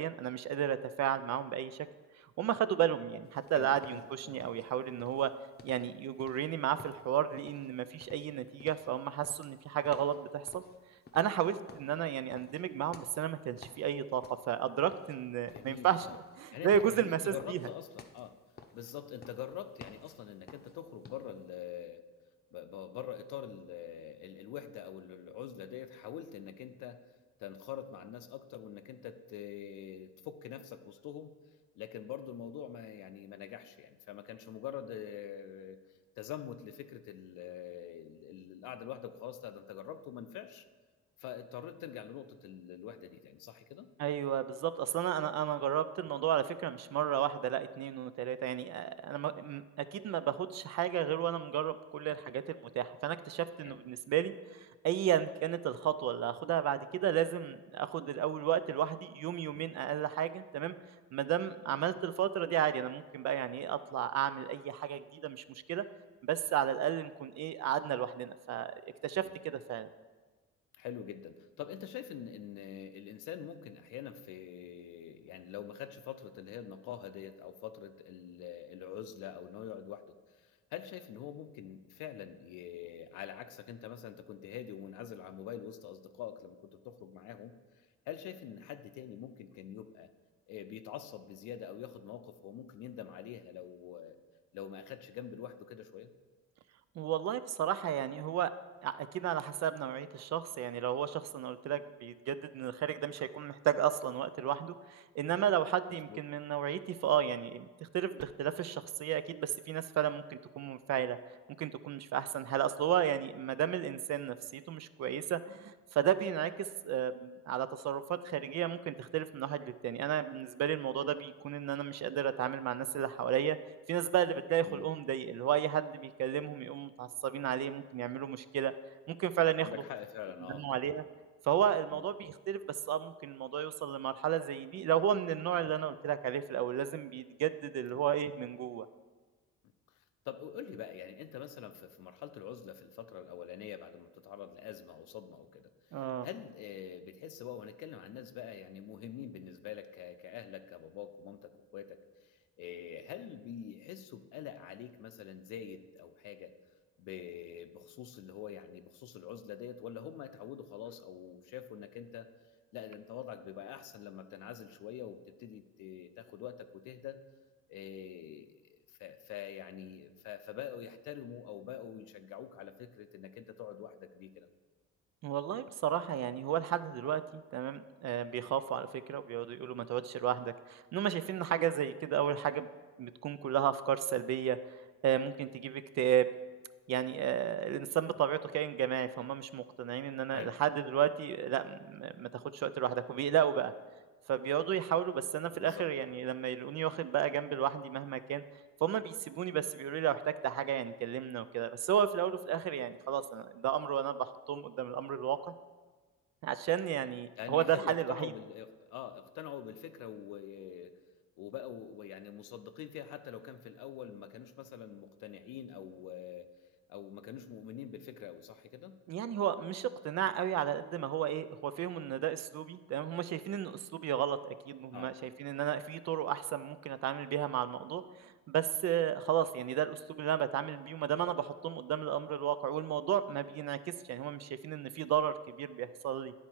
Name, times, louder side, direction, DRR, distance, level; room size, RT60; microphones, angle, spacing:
voice 1, 0.0-1.9 2.4-5.3 5.6-10.6 11.1-16.1 16.4-17.6 44.0-54.3 54.8-60.7 61.1-65.9 66.2-69.9 97.0-98.5 98.8-107.7 107.9-111.2 111.6-123.6 123.9-128.7 129.1-129.7 130.5-131.0 131.4-132.6 132.9-138.9 145.9-146.3 175.2-182.7 183.0-184.6 185.0-186.3 186.9-193.7 194.3-198.4 198.8-205.5 206.4-208.3 219.1-233.8 234.1-236.3, right 10 dB, 60° right, 14 dB, 0.4 m, -33 dB
sound 1, 3.2-21.5, left 5 dB, 35° left, 0.7 m, -55 dB
voice 2, 3.5-4.4 15.5-16.2 16.5-18.3 18.7-22.0 22.5-27.0 27.4-31.3 31.8-35.8 36.2-40.7 41.2-43.9 52.1-52.2 53.6-53.8 59.5-59.6 70.8-80.0 80.4-90.1 90.5-94.2 94.5-96.1 105.9-106.2 124.6-124.8 129.6-130.7 131.9-132.0 137.9-138.0 140.3-145.7 146.0-152.0 152.2-156.5 157.0-162.3 162.7-167.3 167.7-174.5 190.3-190.6 195.5-195.9 207.4-210.9 211.4-216.5 216.9-219.0 224.9-225.2, left 10 dB, 90° left, 11 dB, 0.5 m, -45 dB
9.9 x 4.2 x 4.5 m, 1.3 s
cardioid pair, 90°, 30 cm